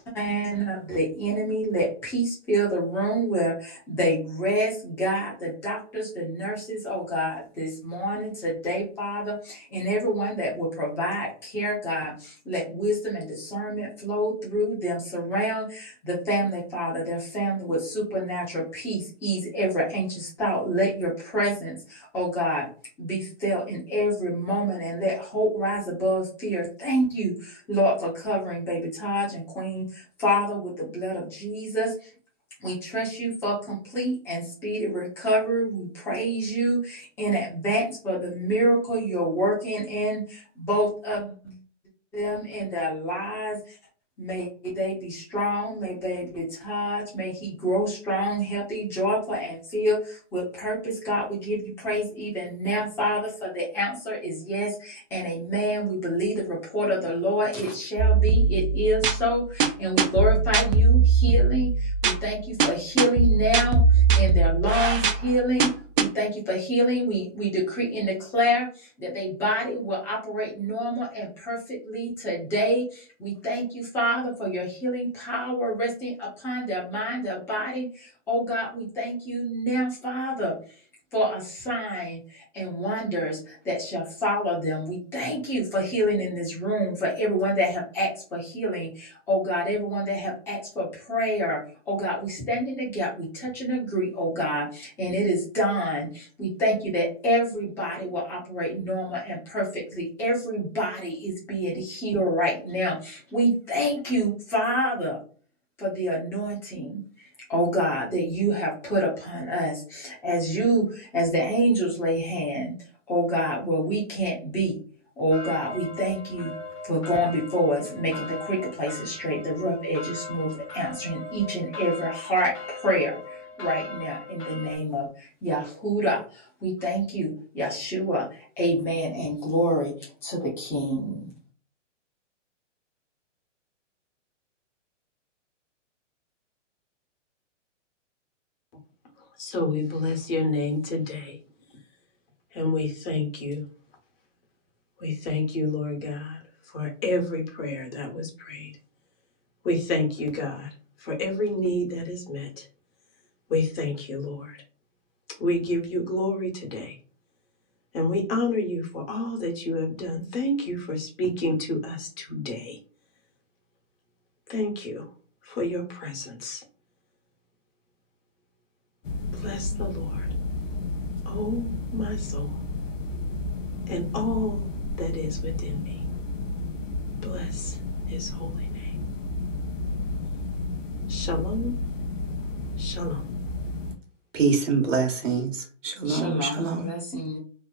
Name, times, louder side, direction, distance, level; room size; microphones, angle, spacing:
voice 1, 0.1-22.7 23.0-32.1 32.6-41.6 42.1-43.8 44.2-65.7 66.0-80.6 81.1-91.6 91.9-105.2 105.8-107.0 107.5-112.7 113.1-114.8 115.2-116.5 116.8-131.3 186.0-187.4, equal, 5° left, 0.5 m, -27 dB
sound 1, 58.0-66.0, right 4 dB, 50° right, 0.4 m, -21 dB
sound 2, 115.3-124.8, left 3 dB, 25° left, 0.8 m, -38 dB
voice 2, 139.4-141.4 142.5-143.6 145.0-146.4 146.7-148.7 149.6-150.7 151.0-152.6 153.5-154.6 155.4-156.9 157.9-162.8 164.5-165.0 165.5-166.6 169.4-170.3 171.3-172.5 173.9-174.7 175.0-175.9 177.2-177.7 178.1-178.9 181.1-181.8 182.8-183.2, left 2 dB, 50° left, 1.1 m, -29 dB
sound 3, 169.0-184.0, left 2 dB, 85° left, 0.6 m, -31 dB
voice 3, 184.3-186.9, right 4 dB, 80° right, 1.0 m, -25 dB
2.9 x 2.0 x 2.3 m
hypercardioid pair, 145°, 37 cm